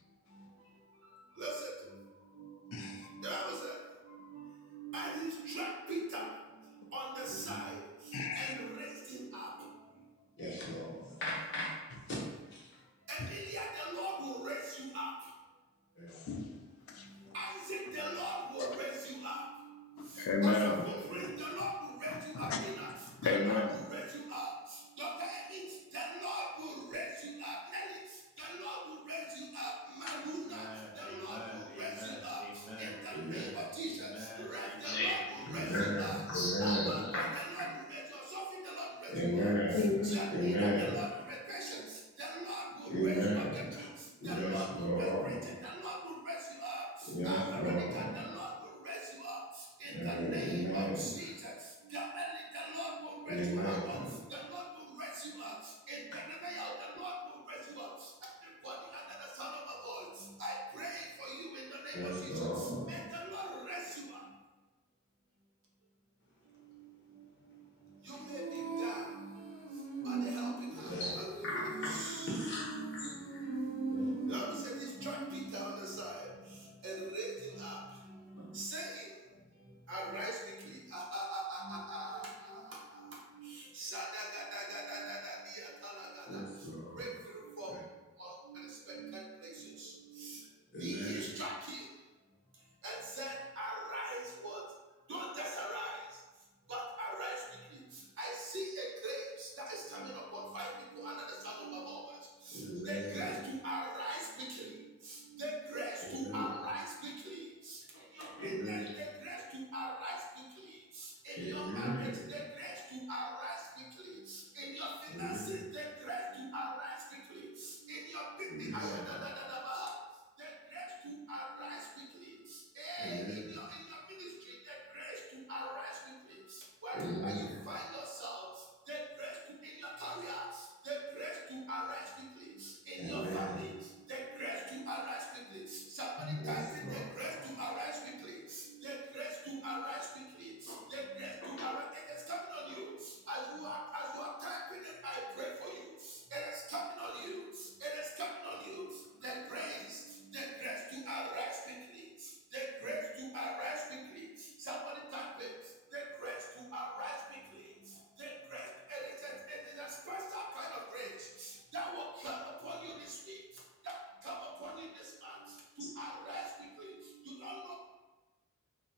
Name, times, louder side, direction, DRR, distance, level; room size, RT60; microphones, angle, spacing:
voice 1, 1.4-1.7 2.8-3.0 3.2-3.7 4.3-4.4 4.7-6.3 6.9-7.8 8.1-9.5 13.1-15.1 17.3-19.4 20.4-21.7 22.0-22.1 22.4-22.9 23.2-24.0 24.3-24.5 25.0-25.6 25.9-27.9 28.4-28.8 29.1-30.6 31.0-31.4 31.8-32.4 32.8-34.1 34.5-36.2 36.6-39.1 39.4-39.5 40.0-41.8 42.2-43.4 43.8-43.9 44.2-45.3 45.6-46.4 46.6-46.8 47.3-48.5 48.8-49.4 49.8-51.5 51.9-54.0 54.3-54.6 55.0-55.5 55.9-56.0 56.4-57.1 57.5-57.9 58.6-59.0 59.4-60.0 60.4-62.1 62.9-63.8 68.1-69.3 70.1-70.5 71.2-71.3 71.6-72.9 73.4-74.7 75.0-76.3 76.8-77.3 77.6-77.8 78.5-79.1 79.9-80.3 80.9-82.3 83.8-86.1 86.3-86.4 87.0-87.1 87.6-87.7 88.2-88.6 89.0-89.1 90.2-90.3 90.8-91.8 92.8-94.6 95.1-95.9 96.7-97.3 98.2-100.0 100.3-100.7 101.0-101.1 101.4-102.0 102.9-104.2 104.6-104.7 105.4-106.8 107.3-107.4 108.4-109.4 109.7-110.2 111.3-112.7 113.1-113.5 114.6-114.9 115.2-116.2 116.5-116.9 117.9-118.2 118.7-119.9 120.4-121.8 122.8-123.2 123.5-123.6 124.2-124.3 124.9-125.1 125.5-125.9 126.8-128.4 128.9-129.3 130.0-130.4 130.8-131.3 131.7-132.0 132.9-133.7 134.1-134.6 134.9-135.2 135.9-136.1 136.5-137.3 137.6-137.9 138.2-138.3 138.8-140.0 140.4-140.5 140.9-141.3 141.6-141.8 142.3-142.9 143.3-145.7 146.3-147.4 147.8-148.8 149.2-149.8 150.3-151.5 152.5-153.8 154.7-155.5 155.9-156.3 156.7-157.1 158.2-158.6 158.9-161.1 161.7-162.4 162.6-162.9 164.2-164.4 164.6-164.7 165.2-165.3 165.8-166.4 166.8-166.9 167.4-167.7, right 1 dB, 60° right, -3 dB, 0.6 m, -41 dB
voice 2, 2.7-3.1 8.1-8.5 13.2-13.3 16.1-16.5 16.9-17.3 18.6-18.8 20.0-20.8 22.1-22.6 23.2-23.8 39.7-40.2 44.2-44.3, left 3 dB, 80° left, 4 dB, 0.3 m, -34 dB
voice 3, 10.4-12.2 12.5-12.7 16.0-16.1 20.6-21.2 33.1-33.5 34.8-37.3 39.1-39.9 40.3-41.2 42.9-43.9 44.2-45.6 47.1-48.3 49.9-51.1 53.3-54.2 61.9-63.1 70.7-73.5 73.9-74.2 78.3-78.6 86.3-87.1 87.7-87.8 90.7-91.2 102.5-103.3 106.0-106.4 107.9-108.9 111.3-112.3 114.7-115.5 118.5-119.0 123.0-123.5 126.9-127.8 133.0-133.6 136.2-137.0 137.3-137.4 140.7-140.8 141.4-141.5 165.8-165.9, equal, 60° left, -6 dB, 0.8 m, -37 dB
voice 4, 30.4-35.9, left 1 dB, 5° left, -6 dB, 0.4 m, -49 dB
Female singing, 68.2-75.9, right 2 dB, 85° right, 0.9 m, -41 dB
2.6 x 2.0 x 2.7 m, 1.2 s
head